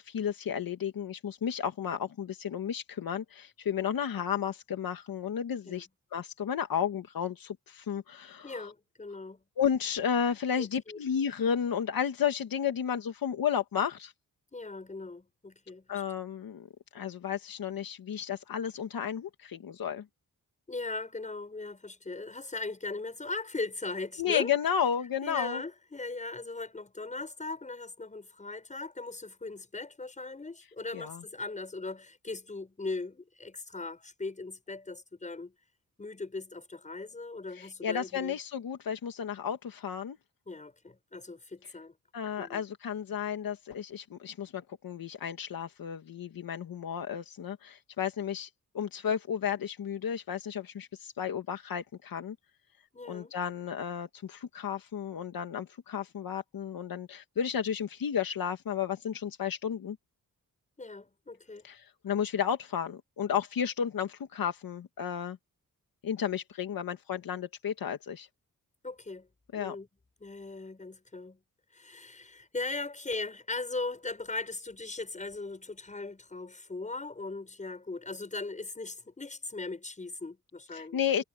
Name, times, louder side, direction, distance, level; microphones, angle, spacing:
voice 1, 0.0-8.7 9.6-14.1 15.9-16.7 16.9-20.0 24.2-25.6 30.9-31.2 37.6-40.2 42.1-48.5 48.7-52.4 53.1-60.0 61.6-65.4 66.0-68.3 69.5-69.8 80.7-81.2, left 8 dB, 75° left, 2.0 m, -33 dB
voice 2, 8.4-9.4 10.6-11.0 14.5-16.0 20.7-24.5 25.2-35.5 36.0-38.4 40.5-41.9 42.4-42.6 52.9-53.3 60.8-61.6 68.8-69.3 69.5-69.9 70.2-71.4 71.7-81.0, left 3 dB, 20° left, 6.6 m, -39 dB
wide cardioid pair, 160°, 35 cm